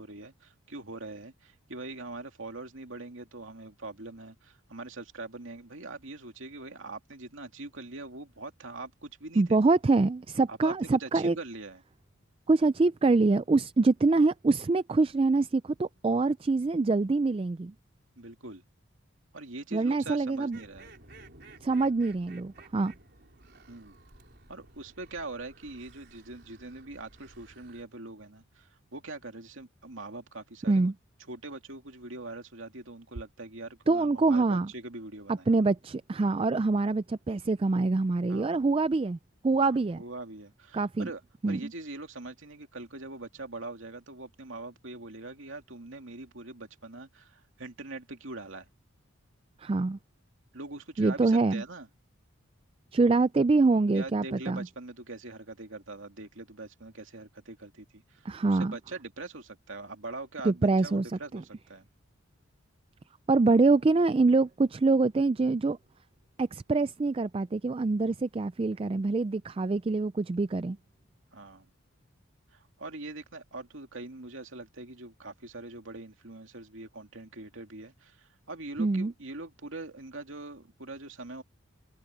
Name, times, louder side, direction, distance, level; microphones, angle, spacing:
voice 1, 0.0-9.6 10.5-11.8 16.1-16.2 18.2-18.6 19.3-20.9 23.7-24.0 24.5-30.9 31.3-35.5 38.3-38.6 39.7-41.2 41.5-48.7 50.5-51.9 53.9-61.9 71.3-71.7 72.5-81.4, right 2 dB, 70° right, 2.5 m, -43 dB
voice 2, 9.4-11.3 12.5-17.7 19.7-20.6 21.6-22.9 30.7-30.9 33.9-34.7 35.5-39.2 39.4-40.0 40.7-41.1 41.4-41.6 49.6-50.0 51.0-51.6 52.9-54.7 58.3-58.8 60.4-61.1 61.3-61.4 63.3-65.8 66.4-70.8 78.8-79.1, right 3 dB, 25° right, 0.3 m, -25 dB
sound 1, 20.5-27.8, right 2 dB, 50° right, 4.7 m, -54 dB
head